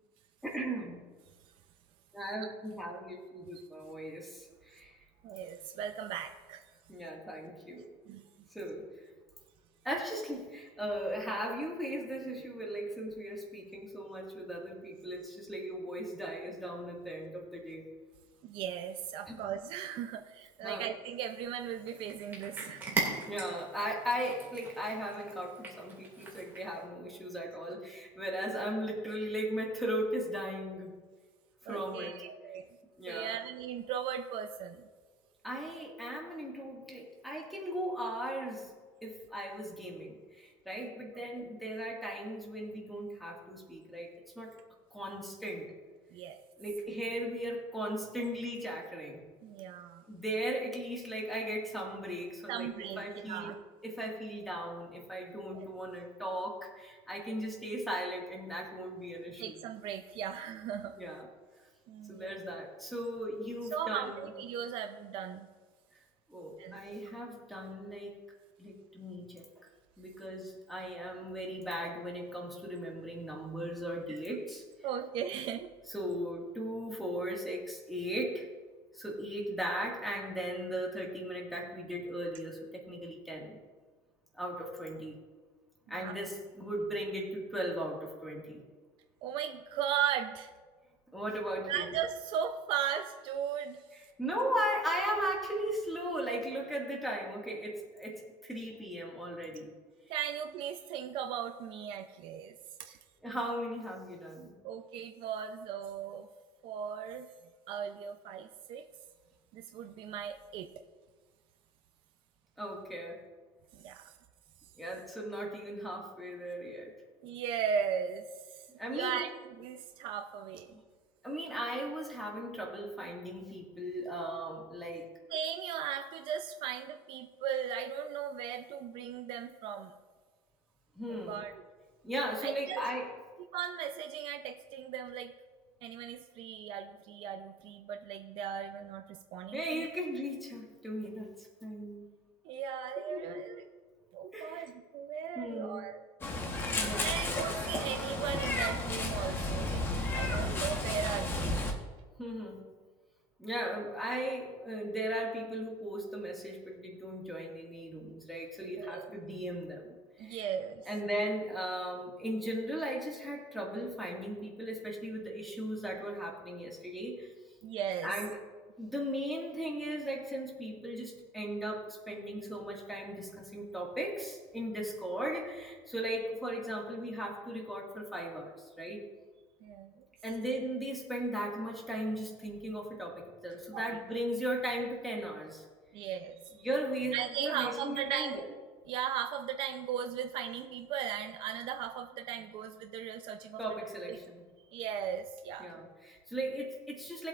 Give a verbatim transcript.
I'm having it with my voice. Yes, welcome back. Yeah, thank you. So, actually, uh, have you faced this issue where, like, since we are speaking so much with other people, it's just like your voice dies down at the end of the day? Yes, of course. Like, I Uh, think everyone will be facing this. Yeah, I, I like I have encountered some people it's like they have no issues at all, whereas I'm literally like my throat is dying from it. Okay. So, you Yeah, are an introvert person. I am an introvert. Like, I can go hours if I was gaming, right? But then there are times when we don't have to speak, right? It's not a constant. Like Yes. here we are constantly chattering. Yeah. There at least like I get some breaks. So like Some if break, I feel yeah. if I feel down, if I don't Yes. want to talk, I can just stay silent and that won't be an Take issue. some break, yeah. Yeah. So Mm. there's that. So So, you've how many done. videos have you done Oh, till? I have done like let me check because I am very bad when it comes to remembering numbers or dates. Okay. So two, four, six, eight. So eight that and then the thirty minute that we did earlier. So technically ten out of twenty. And this would bring it to twelve out of twenty. Oh my god. What about That you? is so fast, dude. No, I, I am actually slow. Like look at the time. Okay, it's it's three p m already. Can you please think about me at least? How many have you done? Okay, it was uh, four earlier five six. This would be my eight. Okay. Yeah. Yeah, so not even halfway there yet. Yes. I You are mean, at least half away. I mean, I was having trouble finding people um, like Same, you have to just find the people. I don't know where to bring them from. Oh God. yeah. So I like just I keep on messaging and texting them like anyone is free, are you free, are you free? But like they are even not responding yeah, to me. you can reach out to me. That's fine. Yeah, Yeah. they're like, oh God, where are you Hmm. all? And I don't see anyone in that room also. I don't know where are they. Yeah, I uh, there are people who post the message but they don't join any rooms, right? So you have to D M them. Yes. And then um, in general, I just had trouble finding people, especially with the issues that were happening yesterday. Yes. And the main thing is that since people just end up spending so much time discussing topics in Discord, so like for example, we have to record for five hours, right? And Yes. then they spend that much time just thinking of a topic itself. So that brings your time to ten hours. Yes. You're I wa- think you're half of wasting the your time, time there. yeah, half of the time goes with finding people, and another half of the time goes with the searching of the Topic topic. selection. Yes, yeah. Yeah. So like it's it's just like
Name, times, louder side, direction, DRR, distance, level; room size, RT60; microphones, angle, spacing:
voice 1, 0.4-1.0 2.1-5.0 6.9-7.9 8.5-8.9 9.8-17.9 19.3-19.4 20.6-20.9 23.3-30.9 31.7-32.2 33.0-33.4 35.4-38.7 39.0-44.1 44.4-44.6 44.9-45.7 46.6-49.2 50.1-52.7 53.0-53.5 53.8-59.6 61.0-61.3 62.1-64.3 66.3-68.1 68.6-69.7 70.0-74.6 75.9-78.5 78.9-83.6 84.3-85.1 85.9-88.6 91.1-91.9 93.9-99.7 103.2-104.5 112.6-113.2 114.8-116.9 118.8-119.2 120.7-120.8 121.2-125.1 131.0-131.4 132.0-133.1 139.5-142.1 143.1-143.5 144.3-144.7 145.4-145.8 146.7-147.1 152.2-152.7 153.4-159.9 160.2-160.4 160.9-167.3 168.0-168.4 168.8-179.0 180.2-185.6 186.5-188.5 193.6-194.5 195.6-197.3, equal, ahead, -2 dB, 1.9 m, -37 dB
voice 2, 5.2-6.6 8.1-8.2 18.4-22.8 31.7-32.6 33.1-34.8 46.1-46.4 49.4-50.0 52.5-53.6 55.5-55.7 59.4-60.9 61.9-62.3 63.7-65.5 66.6-66.8 74.8-75.7 85.9-86.1 89.2-90.5 91.7-93.8 100.1-102.5 102.8-103.0 104.6-106.3 106.6-107.3 107.7-108.8 109.5-110.7 113.7-114.1 117.2-118.2 118.9-120.7 125.3-129.9 131.3-131.6 132.4-132.8 133.5-135.3 135.8-139.9 142.4-143.6 144.1-146.0 147.0-149.9 150.1-151.6 158.8-159.1 160.2-160.9 167.6-168.1 179.6-180.1 183.7-183.9 185.9-186.5 187.1-188.4 188.9-193.6 194.1-194.2 194.7-195.8, right 9 dB, 55° right, 6 dB, 0.6 m, -37 dB
Cat, 21.6-26.8, right 3 dB, 20° right, 2.4 m, -40 dB
Meow, 146.2-151.7, left 2 dB, 20° left, 1.2 m, -33 dB
18.5 x 7.9 x 2.5 m, 1.4 s
cardioid pair, 150°, 11 cm